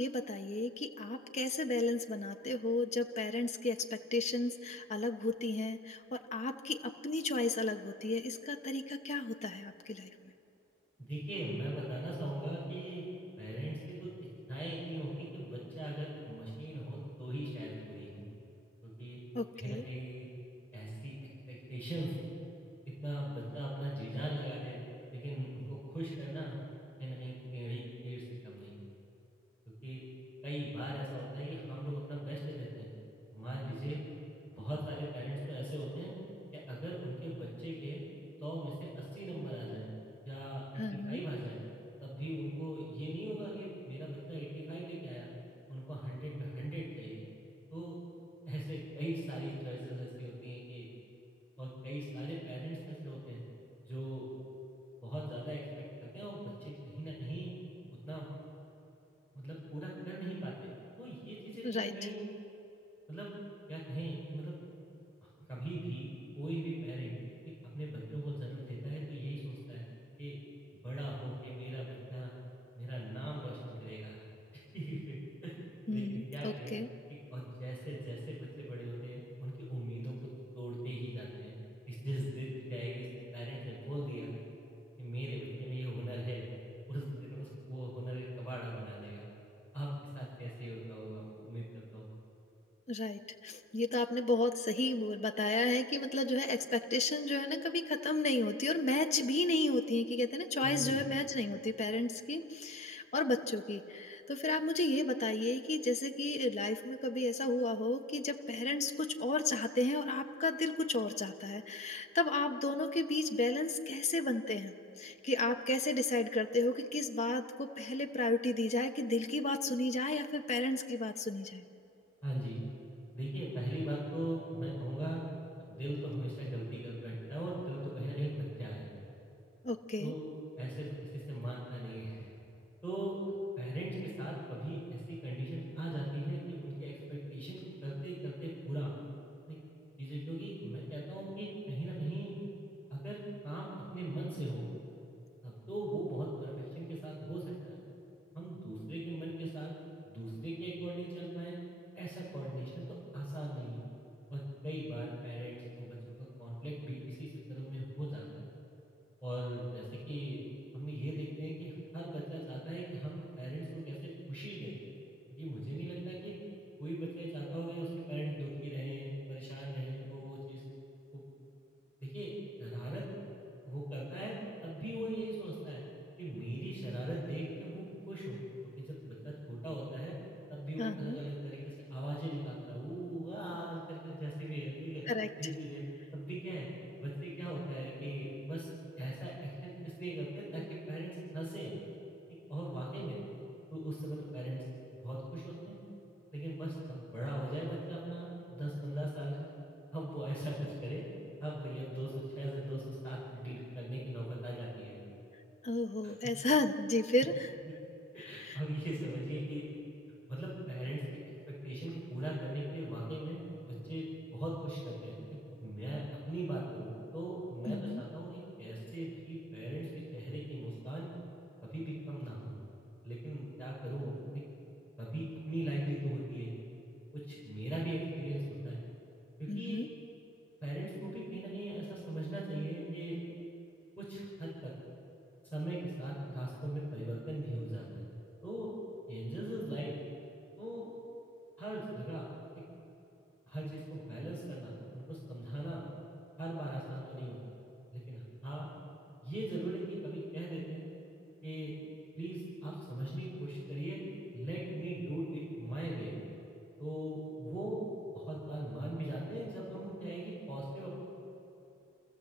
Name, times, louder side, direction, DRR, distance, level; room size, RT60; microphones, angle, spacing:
voice 1, 0.0-10.1 19.3-19.8 40.8-41.2 61.6-61.9 75.9-76.9 92.9-121.6 129.6-130.1 180.8-181.2 185.1-185.3 205.6-207.5 208.2-208.6 217.7-218.0 229.5-229.9, left 2 dB, 35° left, 5 dB, 1.1 m, -33 dB
voice 2, 11.0-13.0 13.4-14.1 14.5-18.2 18.8-19.2 19.6-20.3 20.7-21.2 21.5-22.1 23.0-24.8 25.1-26.6 27.0-28.8 29.8-30.0 30.4-32.9 33.3-34.0 34.5-36.1 36.5-38.0 38.4-39.9 40.2-41.6 42.0-45.3 45.7-47.3 47.7-48.0 48.4-50.9 51.6-53.4 53.8-54.3 55.0-57.5 57.9-58.3 59.3-60.7 61.0-62.3 63.1-63.3 63.7-64.6 65.5-67.2 67.7-69.9 70.2-70.3 70.8-72.3 72.7-74.2 74.5-75.6 75.9-76.8 77.1-80.2 80.5-81.6 81.9-83.1 83.3-84.4 85.0-86.4 86.9-89.2 89.7-89.9 90.1-92.1 100.6-101.0 122.2-122.6 123.1-125.2 125.6-128.8 130.0-130.2 130.6-132.3 132.8-133.2 133.6-139.0 139.5-139.6 140.0-142.3 142.9-144.7 145.4-147.8 148.3-149.7 150.1-151.6 151.9-153.9 154.3-158.5 159.2-160.4 160.7-164.8 165.3-166.3 166.8-170.6 171.1-171.2 172.0-172.3 172.6-173.0 173.7-174.3 174.6-175.8 176.2-178.4 178.8-180.1 180.5-185.0 185.4-185.8 186.1-186.7 187.0-188.7 189.0-191.7 192.5-193.2 193.7-194.6 195.0-195.8 196.3-199.5 199.9-201.0 201.4-205.0 208.1-209.6 210.3-211.0 211.5-214.1 214.3-215.3 215.6-221.1 221.6-222.5 223.0-224.4 225.0-226.5 227.3-228.8 229.4-229.8 230.6-233.2 234.0-234.7 235.5-238.1 238.4-238.7 239.1-239.9 240.6-240.9 241.6-242.3 242.5-242.6 243.5-245.8 246.4-247.5 247.9-248.7 249.2-250.8 251.4-251.7 252.1-254.0 254.3-256.1 256.8-257.8 258.1-261.0, right 1 dB, 10° left, -7 dB, 5.8 m, -40 dB
28.5 x 15.0 x 7.8 m, 2.7 s
head